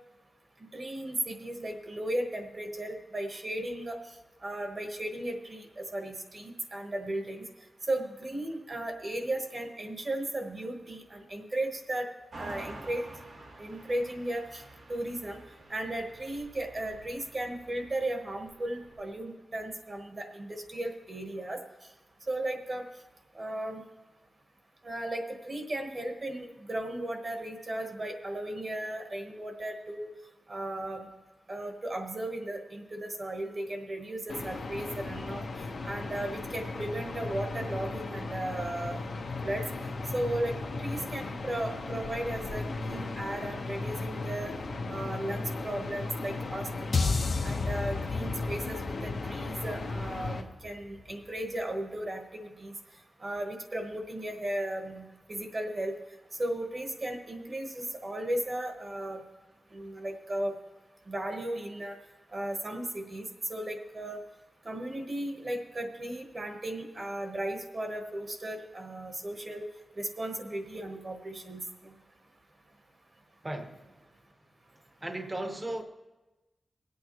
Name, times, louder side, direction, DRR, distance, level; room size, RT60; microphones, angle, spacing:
voice 1, 0.7-4.0 4.4-7.5 7.9-12.1 12.4-13.1 13.6-14.6 14.9-15.4 15.7-21.6 22.3-22.8 23.3-23.8 24.8-30.1 30.5-31.0 31.5-35.4 35.8-39.0 39.4-39.6 40.1-40.5 40.8-44.5 44.9-47.1 47.4-52.7 53.2-55.0 55.3-55.9 56.4-59.2 59.7-60.5 61.1-62.0 62.3-64.2 64.6-69.6 70.0-71.9, right 1 dB, 35° right, 3 dB, 1.2 m, -35 dB
Street at night, 12.3-19.1, right 2 dB, 70° right, 1.8 m, -49 dB
sound 1, 34.3-50.4, left 3 dB, 80° left, 1.1 m, -36 dB
sound 2, 46.9-51.3, left 4 dB, 45° left, 0.4 m, -33 dB
voice 2, 73.4-73.9 75.0-75.8, right 1 dB, 15° right, 5 dB, 0.9 m, -36 dB
22.0 x 8.4 x 3.1 m, 1.1 s
wide cardioid pair, 170°, 0 cm